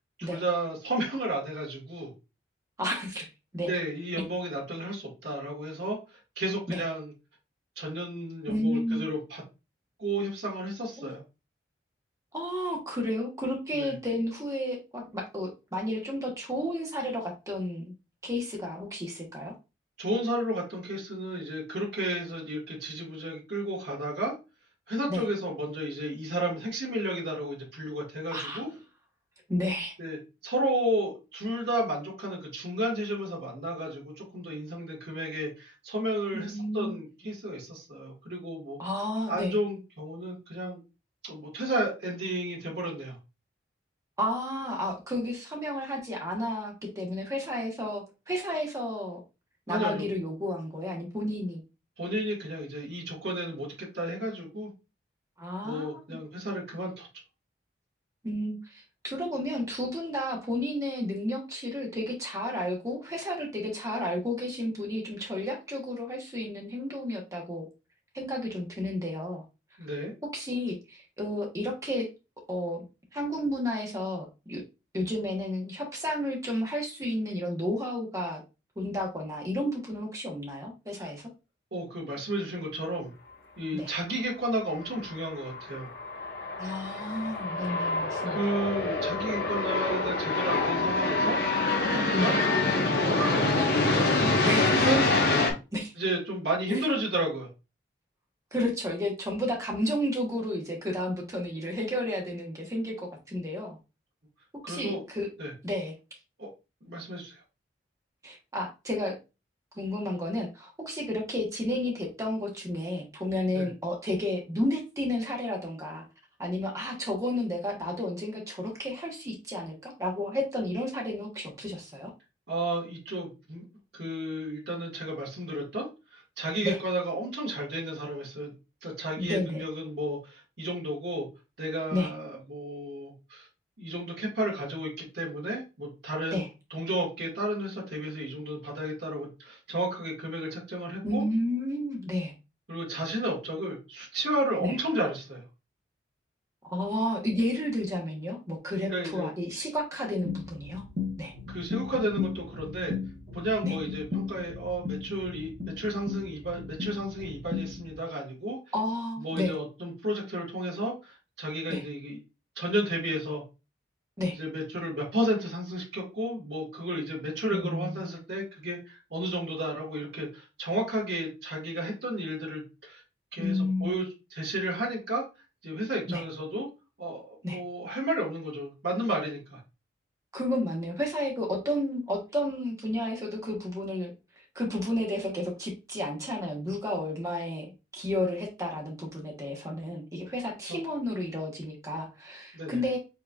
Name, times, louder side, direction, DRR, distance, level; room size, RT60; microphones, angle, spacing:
voice 1, 0.2-2.1 3.7-7.1 7.8-9.4 10.0-11.2 13.7-13.9 20.0-24.3 24.9-28.7 30.0-30.2 30.4-38.8 39.3-40.8 41.2-43.2 49.7-50.0 52.0-54.7 55.6-57.1 69.8-70.1 81.0-81.1 81.7-83.1 83.6-85.9 88.2-91.4 91.9-95.0 96.0-97.5 104.6-105.0 105.4-105.5 106.4-106.5 106.9-107.4 113.5-113.7 122.5-123.6 123.9-128.5 128.8-131.3 131.6-133.5 133.8-136.4 136.7-141.2 142.7-145.4 148.9-149.3 151.5-152.9 153.3-158.6 159.2-162.2 162.6-163.4 164.3-173.0 173.3-175.2 175.6-176.7 177.0-179.6 190.7-190.8 192.5-192.8, right 1 dB, 65° right, -3 dB, 1.7 m, -32 dB
voice 2, 2.8-3.7 6.7-6.8 8.5-9.1 11.0-11.1 12.3-17.9 18.2-19.5 25.1-25.2 28.3-28.6 29.5-30.0 36.3-36.9 38.8-39.6 44.2-49.2 49.7-51.6 55.4-56.2 58.2-67.7 68.1-69.4 70.3-72.1 72.5-72.8 73.1-74.6 74.9-78.4 78.8-81.3 83.7-83.9 86.6-88.6 92.1-92.3 94.4-94.9 95.7-95.9 96.7-96.9 98.5-103.8 104.7-105.3 105.6-105.9 108.2-109.2 109.7-116.1 116.4-122.1 126.6-126.8 129.2-129.6 131.9-132.1 136.3-136.5 141.0-142.3 144.6-144.8 146.7-150.8 151.2-151.3 153.6-153.8 158.7-159.6 161.7-161.8 164.2-164.4 167.5-168.0 173.4-173.9 176.1-176.2 177.4-177.6 180.3-184.1 184.5-193.0, left 1 dB, 15° right, 0 dB, 1.1 m, -32 dB
sound 1, 84.8-95.5, left 3 dB, 55° left, 1.0 m, -26 dB
sound 2, 150.3-158.0, left 5 dB, 40° right, 1.1 m, -36 dB
4.6 x 4.1 x 2.4 m, 0.28 s
head